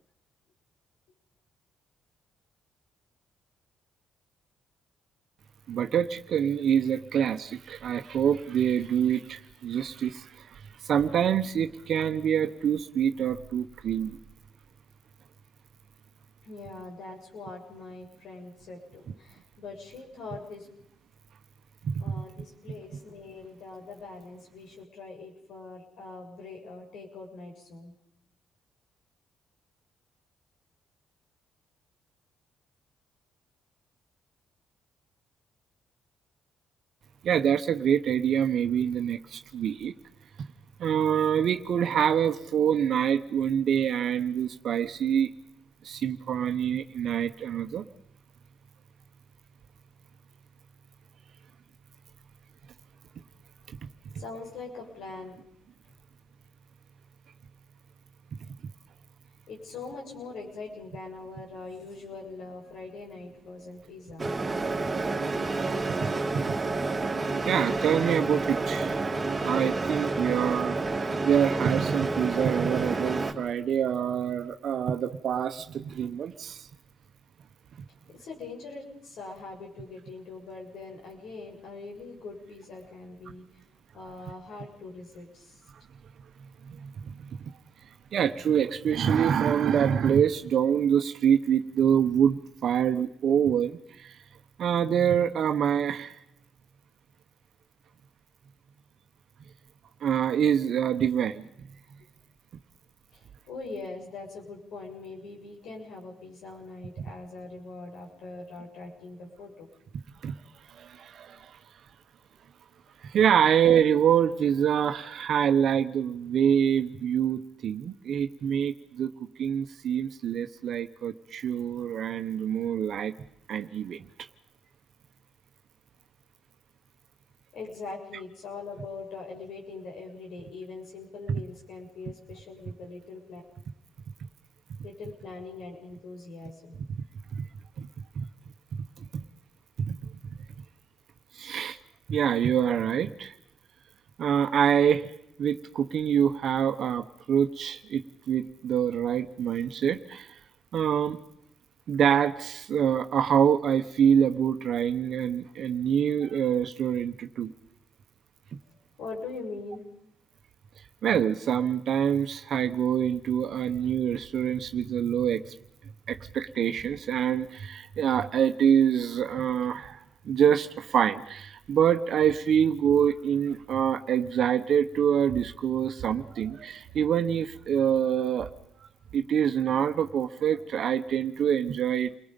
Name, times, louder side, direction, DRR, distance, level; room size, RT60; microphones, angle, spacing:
voice 1, 5.7-14.2 21.8-21.9 37.2-39.9 40.8-45.3 45.8-47.8 66.0-66.1 67.4-69.0 69.3-76.7 86.6-87.3 88.1-94.2 94.6-96.2 100.0-101.4 110.2-110.4 110.7-111.6 113.0-119.1 119.4-123.1 123.5-124.1 137.3-137.4 137.8-137.9 138.1-138.3 139.0-139.2 139.8-140.0 141.3-141.8 142.1-143.3 144.2-145.1 145.4-150.4 150.7-151.2 151.9-157.5 161.0-165.4 166.1-170.0 170.2-178.5 179.1-182.1, right 8 dB, 65° right, 9 dB, 1.1 m, -26 dB
voice 2, 16.4-20.7 22.0-27.9 54.2-55.4 59.5-64.2 78.1-83.4 83.9-85.6 103.1-109.7 127.5-133.4 134.8-136.7 159.0-159.9, left 3 dB, 70° left, -1 dB, 6.7 m, -42 dB
sound 1, 64.2-73.3, right 3 dB, 25° right, 2.9 m, -29 dB
29.0 x 20.0 x 5.3 m, 0.77 s
cardioid pair, 90°, 0 cm